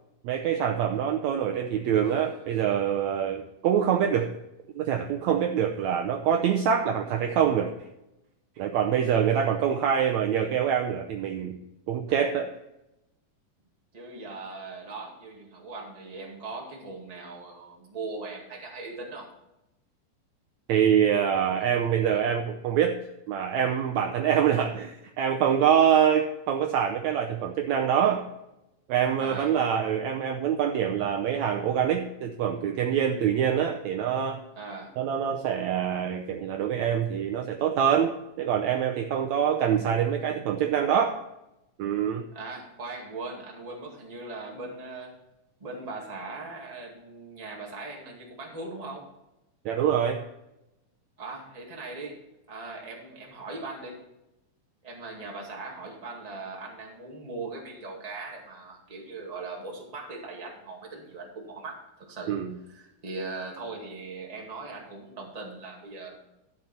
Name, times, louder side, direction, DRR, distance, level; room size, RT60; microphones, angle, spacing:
voice 1, 0.2-4.3 4.8-7.7 8.6-11.6 11.9-12.6 20.7-23.0 23.3-28.3 28.9-34.4 35.0-41.2 41.8-42.3 49.7-50.2 62.3-62.5, right 8 dB, 75° right, 3 dB, 1.7 m, -25 dB
voice 2, 13.9-19.3 29.2-29.5 34.5-34.9 42.3-45.2 45.6-49.1 51.2-52.2 52.5-54.0 54.8-66.2, right 3 dB, 15° right, -1 dB, 1.5 m, -39 dB
12.0 x 7.5 x 4.4 m, 0.90 s
omnidirectional pair, 3.9 m